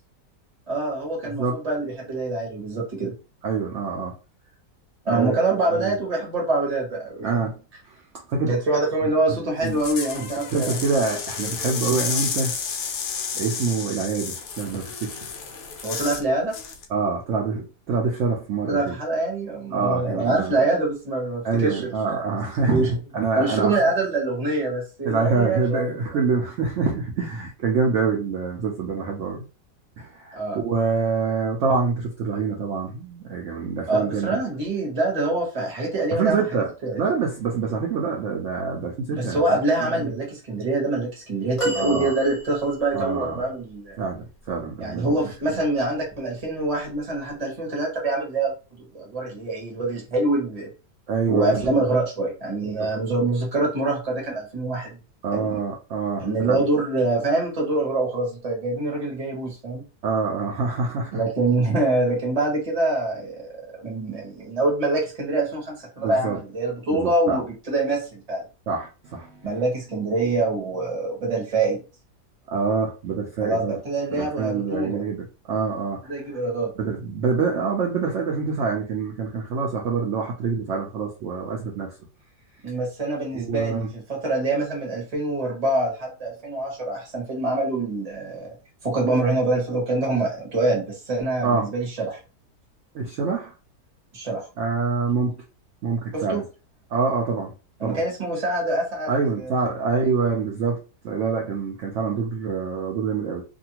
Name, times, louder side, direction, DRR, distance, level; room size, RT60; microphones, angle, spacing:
voice 1, 0.7-3.1 5.0-7.4 8.5-10.7 15.8-16.5 18.7-22.2 22.6-22.9 23.3-25.9 30.3-30.6 33.9-37.0 39.1-44.0 44.8-48.5 48.8-50.7 51.2-55.0 55.3-55.6 56.2-59.8 61.1-68.4 69.4-71.8 73.4-75.0 76.1-76.7 82.6-88.5 88.8-92.2 94.1-94.4 96.1-96.4 97.8-99.5, right 2 dB, 25° right, -1 dB, 0.9 m, -25 dB
voice 2, 1.2-1.6 3.4-4.1 5.1-5.3 5.7-5.9 7.2-7.6 8.3-8.6 9.6-9.8 10.2-12.5 13.3-15.2 16.9-18.9 19.7-20.6 21.4-23.7 25.0-29.4 30.0-34.4 36.1-39.6 39.9-40.1 41.7-42.2 42.9-43.4 44.0-45.6 51.1-51.6 52.8-52.9 55.2-56.6 60.0-61.2 66.0-66.4 66.9-67.4 68.7-69.5 72.5-73.8 74.1-76.2 76.8-81.9 83.3-83.9 91.4-91.7 92.9-93.5 94.6-95.4 95.8-96.4 96.9-97.5 97.8-98.0 99.1-100.8 101.0-103.4, right 4 dB, 65° right, -1 dB, 0.7 m, -26 dB
sound 1, 9.6-16.2 16.5-16.8, left 6 dB, 80° left, 0.6 m, -31 dB
sound 2, 41.6-43.0 45.4-45.6 46.9-47.0, right 1 dB, 30° left, 0.6 m, -30 dB
2.6 x 2.6 x 2.8 m, 0.32 s
omnidirectional pair, 1.9 m